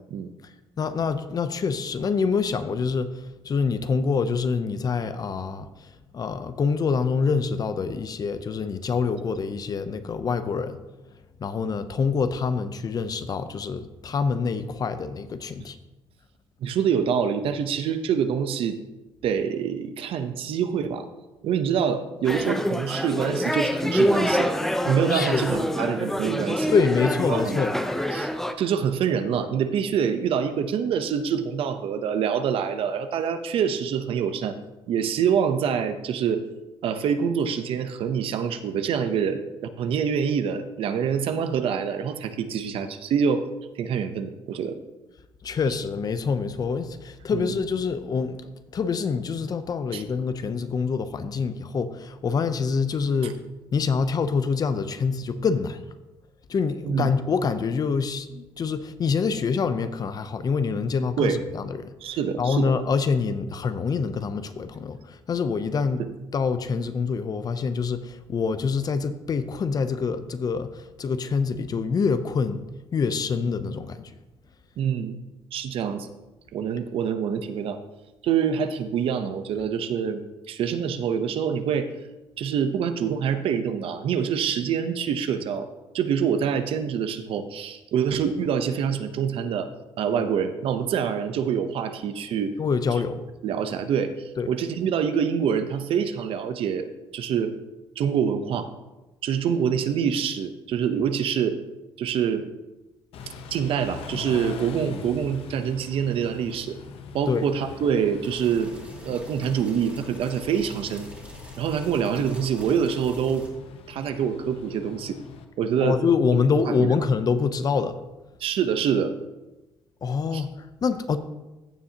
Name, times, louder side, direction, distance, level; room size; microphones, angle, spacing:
voice 1, 0.8-3.1 3.4-5.7 6.1-10.8 11.4-15.8 25.1-25.5 26.7-27.7 45.4-53.4 53.7-55.8 56.5-61.9 62.4-66.0 66.3-72.6 72.9-74.1 92.6-93.2 94.4-94.5 107.3-107.5 115.8-118.0 120.0-121.2, left 5 dB, 40° left, 0.6 m, -26 dB
voice 2, 16.6-18.8 19.2-21.1 21.4-24.5 24.9-26.7 27.3-27.6 28.1-28.3 28.6-34.6 34.9-36.4 36.8-39.4 39.8-43.5 43.8-44.8 47.3-47.5 49.9-50.0 56.8-57.1 61.2-61.4 62.0-62.7 66.0-66.1 74.8-75.2 75.5-76.1 76.5-77.8 78.2-81.9 82.4-85.7 85.9-89.7 90.0-92.6 93.4-94.1 94.5-96.9 97.1-97.5 98.0-98.7 99.2-101.6 102.0-102.4 103.5-106.7 107.1-108.7 109.0-111.0 111.6-113.5 113.9-115.2 115.6-116.0 116.6-116.9 118.4-119.1 120.3-120.4, right 7 dB, 70° right, 0.8 m, -25 dB
sound 1, 22.2-28.5, equal, 5° left, 0.7 m, -26 dB
Car / Idling / Accelerating revving vroom, 103.1-115.5, left 5 dB, 75° left, 0.9 m, -42 dB
sound 2, 108.2-113.5, right 1 dB, 15° right, 2.3 m, -45 dB
15.0 x 7.1 x 2.9 m
cardioid pair, 100°, 10 cm